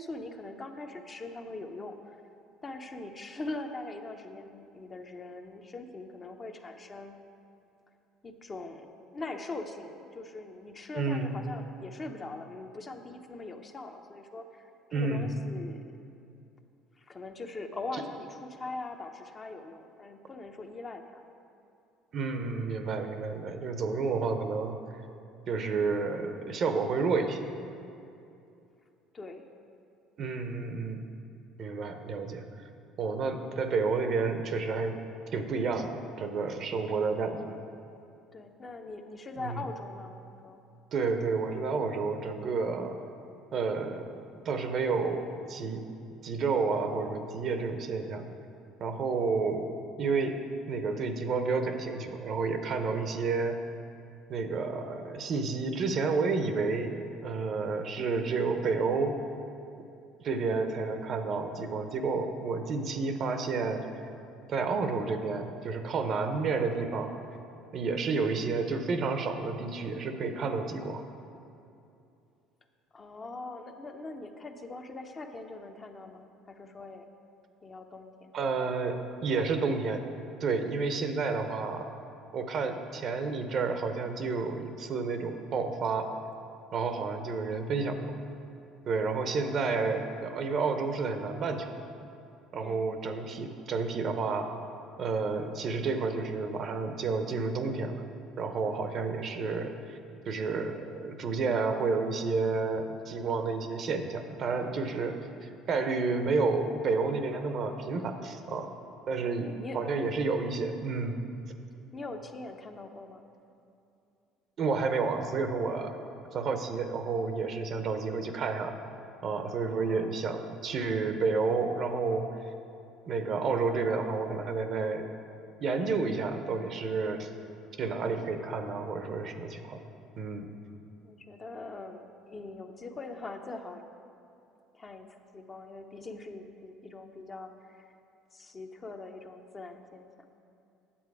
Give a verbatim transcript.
素你可能刚开始吃它会有用，但是你吃了大概一段时间，你的人身体可能会产生一种耐受性，就是你你吃了它，你好像也睡不着了，嗯，不像第一次那么有效了。所以说这个东西可能就是偶尔像你出差啊、倒时差有用，但是不能说依赖它。嗯，明白明白明白，就是总用的话，可能就是效果会弱一些。对，嗯嗯嗯，明白了解。哦，那在北欧那边确实还挺不一样的，整个生活的感觉。对，那你你是在澳嗯。洲吗？你说，对对，我是在澳洲，整个呃倒是没有极极昼啊，或者说极夜这种现象。然后因为那个对极光比较感兴趣嘛，然后也看到一些那个信息。之前我也以为呃是只有北欧这边才能看到极光，结果我近期发现，在澳洲这边，就是靠南面的地方，也是有一些就是非常少的地区也是可以看到极光。哦，那那那你看极光是在夏天就能看到吗？还是说也也要冬天？呃，也是冬天，对，因为现在的话，我看前一阵儿好像就有一次那种爆发，然后好像就有人分享过，对，然后现在呃因为澳洲是在南半球嘛，然嗯，后整体整体的话，呃，其实这块儿就是马上就要进入冬天了，然后好像也是就是逐渐会有一些极光的一些现象，当然就是概率没有北欧那边那么频繁啊，但是你好像也是有一些，嗯，你有亲眼看到过吗？我还没有啊，所以说我很好奇，然后也是想找机会去看一下啊，所以说也想去北欧，然后那个澳洲这边的话，我可能还得再研究一下，到底是去哪里可以看呢，或者说是什么情况。嗯我觉得你有机会的话，最好看一次极光，因为毕竟是一一一种比较奇特的一种自然现象。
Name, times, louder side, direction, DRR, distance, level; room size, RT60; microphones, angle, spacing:
voice 1, 0.0-2.2 2.6-7.1 8.2-14.7 14.9-15.8 17.0-21.1 29.1-29.5 38.3-40.6 72.9-77.1 77.6-78.4 92.5-92.9 109.4-110.3 111.9-113.2 119.7-120.1 131.0-133.8 134.7-138.0 138.3-140.3, left 2 dB, 30° left, 4 dB, 0.8 m, -42 dB
voice 2, 10.9-11.3 14.9-15.3 22.1-25.0 25.5-27.4 30.2-31.0 31.6-32.7 33.0-35.0 35.3-37.6 39.4-39.6 40.9-43.0 43.5-45.8 46.2-48.3 48.8-50.4 50.7-53.6 54.3-57.0 57.2-59.2 60.2-63.8 64.5-67.1 67.7-71.1 78.3-80.0 80.4-81.9 82.3-86.1 86.7-88.2 88.9-91.8 92.5-94.5 95.0-98.0 98.4-100.0 100.3-108.7 109.1-109.5 109.7-111.2 114.6-118.8 119.2-122.3 123.1-125.1 125.6-127.3 127.8-129.8 130.2-130.5, right 4 dB, 50° right, 7 dB, 0.7 m, -30 dB
8.7 x 7.4 x 4.8 m, 2.7 s
supercardioid pair, 85°, 0 cm